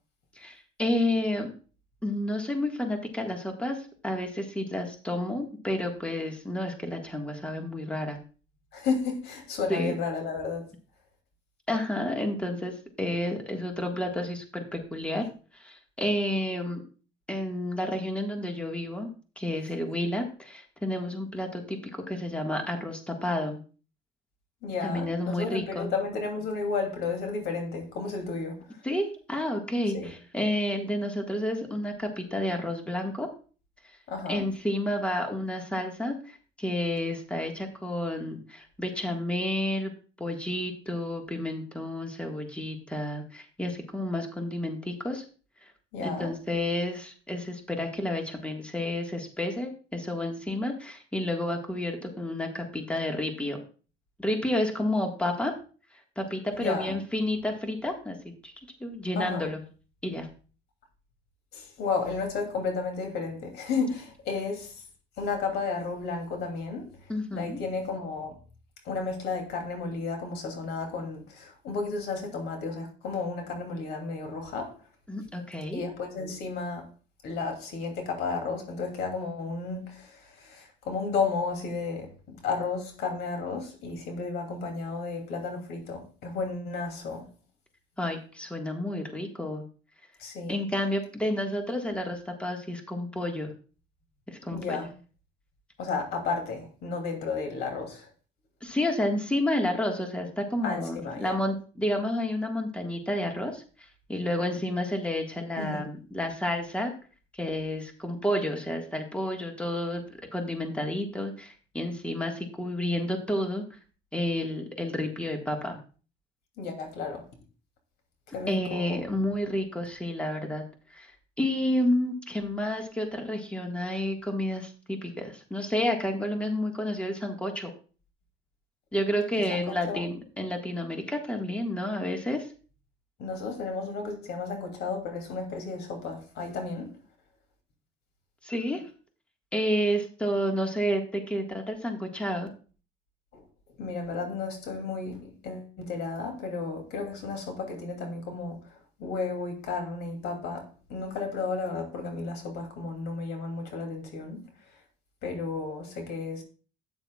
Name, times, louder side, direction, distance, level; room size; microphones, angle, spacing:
voice 1, 0.3-1.5 2.0-3.8 4.0-8.2 9.7-10.0 11.7-15.2 15.5-16.8 17.3-19.1 19.4-21.8 22.1-23.6 24.8-25.9 28.8-33.3 34.3-39.9 40.2-45.2 45.6-45.7 46.0-53.6 54.2-55.5 56.1-58.2 58.4-58.5 58.8-59.6 60.0-60.3 67.1-67.6 75.1-75.8 88.0-89.6 90.5-93.5 94.3-94.8 98.6-106.9 107.3-110.0 110.3-113.6 114.1-115.8 118.5-120.6 120.9-121.1 121.4-127.7 128.9-132.5 138.4-138.8 139.5-142.5, left 1 dB, 5° left, 1.6 m, -30 dB
voice 2, 8.7-10.7 24.6-28.6 29.9-30.1 34.1-34.5 45.9-46.3 56.6-57.0 59.1-59.5 61.5-64.7 65.2-66.9 67.3-68.3 68.8-74.8 75.7-76.9 77.2-87.2 90.2-90.5 94.5-94.9 95.8-98.1 100.6-101.4 105.6-105.8 116.6-117.3 118.3-119.0 129.5-130.0 133.2-136.9 143.3-143.4 143.8-154.4 155.2-156.4, left 4 dB, 75° left, 2.8 m, -33 dB
12.5 x 9.2 x 2.4 m
cardioid pair, 110°, 17 cm